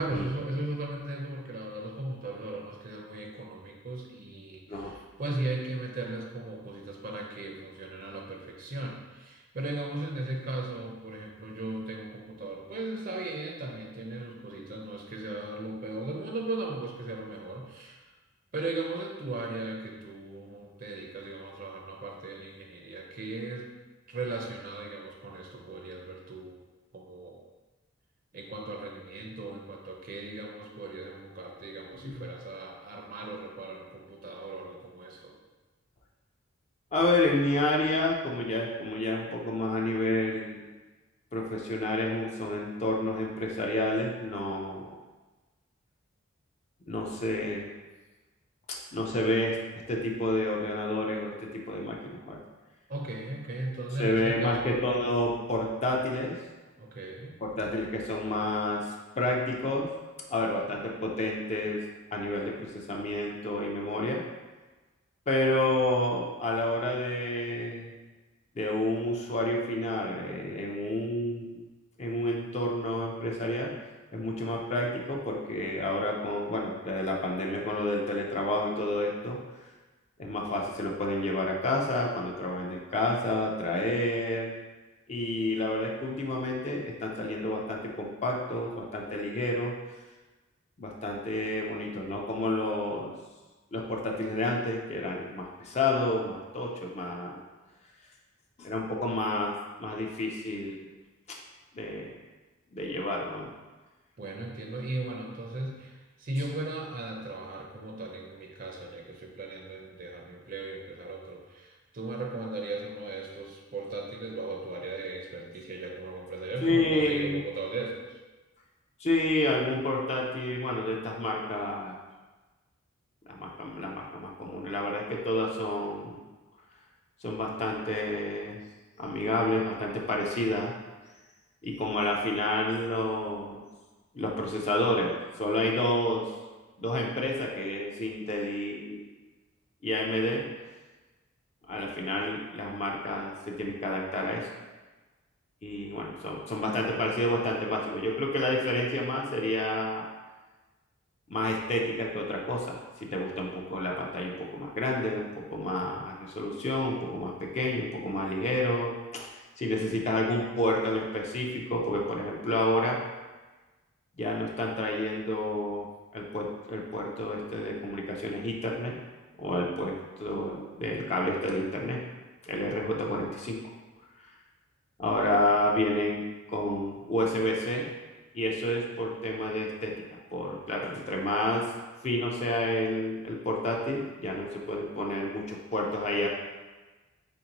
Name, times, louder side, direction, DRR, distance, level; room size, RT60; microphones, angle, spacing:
voice 1, 0.0-18.1 18.5-23.7 24.1-26.6 26.9-27.4 28.3-35.3 52.9-54.8 56.8-57.4 104.2-118.2, right 2 dB, 45° right, 0 dB, 0.5 m, -37 dB
voice 2, 36.9-40.7 41.3-45.0 46.9-47.8 48.9-49.6 49.9-52.4 54.0-56.3 57.4-58.9 59.2-59.9 60.3-61.8 62.1-64.2 65.3-67.9 68.6-71.6 72.0-73.7 74.1-79.4 80.2-84.5 85.1-89.7 90.8-93.1 93.7-97.4 98.6-99.5 99.8-100.8 101.7-102.2 102.7-103.5 116.6-117.4 119.0-122.0 123.3-126.2 127.2-128.6 129.0-130.7 131.6-133.6 134.1-136.3 136.8-139.1 139.8-140.5 141.7-144.5 145.6-150.1 151.3-163.0 164.2-165.9 166.1-169.0 169.4-169.9 170.2-172.0 172.4-173.6 175.0-176.2 176.5-177.9 178.3-181.7 182.0-186.3, left 1 dB, 35° left, 0 dB, 0.4 m, -30 dB
4.3 x 2.6 x 2.9 m, 1.2 s
head